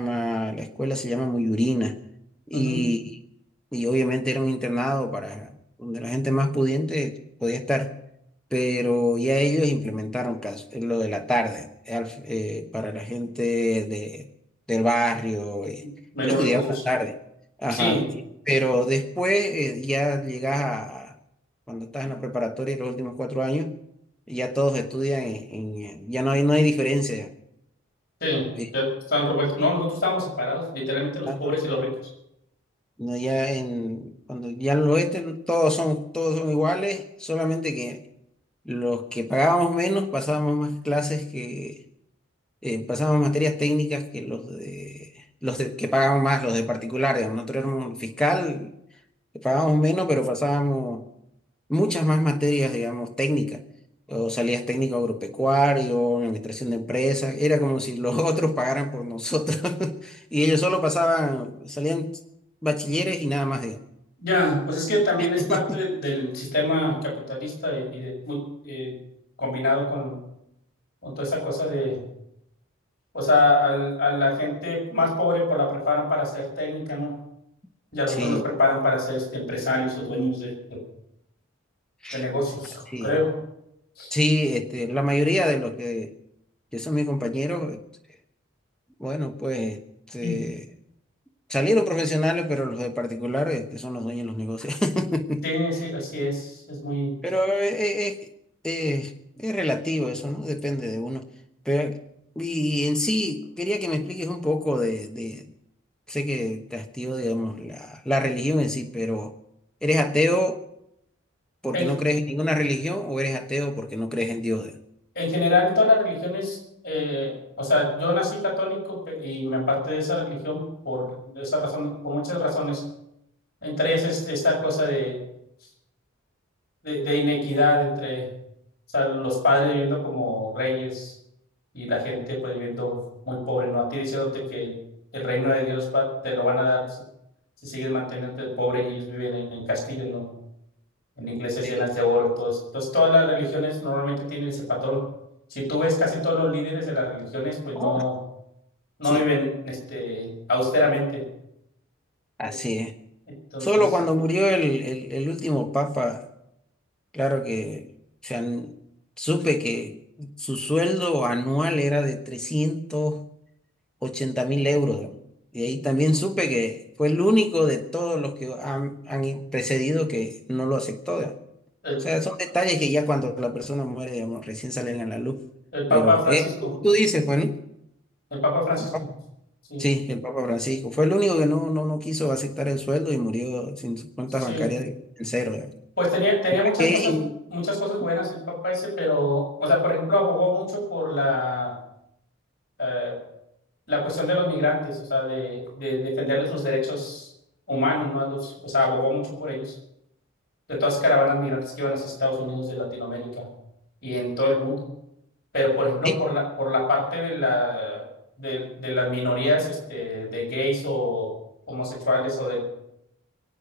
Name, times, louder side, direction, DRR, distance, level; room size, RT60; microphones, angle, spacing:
voice 1, 0.0-1.9 2.5-3.0 3.7-5.5 5.8-7.9 8.5-14.3 14.7-15.8 16.2-17.1 17.6-18.0 18.5-21.1 21.7-23.7 24.3-27.3 28.5-28.7 31.3-31.5 33.0-38.0 38.6-41.8 42.6-48.7 49.3-51.0 51.7-53.6 54.1-62.2 62.6-63.8 65.4-65.8 78.2-78.4 82.0-82.2 82.9-83.1 84.1-86.1 86.7-87.8 89.0-89.8 90.1-90.6 91.5-95.4 97.2-98.2 98.6-99.1 99.4-101.3 101.6-102.0 102.4-105.4 106.1-109.3 109.8-110.6 111.6-114.7 141.6-141.7 147.8-148.0 149.1-149.2 152.4-152.9 153.6-156.2 157.1-157.8 158.2-158.7 159.2-163.2 164.0-165.1 165.5-171.4 172.0-175.5 175.9-177.6 179.8-184.9 185.2-185.7 186.8-187.3 206.0-206.2, left 1 dB, 5° left, 3 dB, 1.1 m, -25 dB
voice 2, 2.5-2.8 16.1-16.8 17.7-18.0 28.2-28.5 28.7-31.9 64.2-68.9 69.4-70.2 71.0-72.0 73.1-77.1 77.9-80.8 82.1-83.3 84.0-84.1 90.2-90.4 95.4-97.1 111.7-111.9 115.1-116.6 116.8-122.8 123.6-125.2 126.8-128.3 128.9-131.1 131.7-133.0 133.3-134.7 135.1-136.8 137.6-140.3 141.2-145.0 145.5-148.2 149.0-151.2 152.4-152.5 153.5-153.8 171.8-172.1 175.7-176.7 178.3-179.1 179.7-179.9 184.5-184.7 186.0-187.1 187.5-191.8 192.8-193.2 193.9-197.3 197.7-199.7 200.7-203.4 204.0-204.8 205.5-208.1 208.4-211.3 211.7-212.6, left 2 dB, 45° left, -2 dB, 6.4 m, -25 dB
23.5 x 8.6 x 6.4 m, 0.77 s
head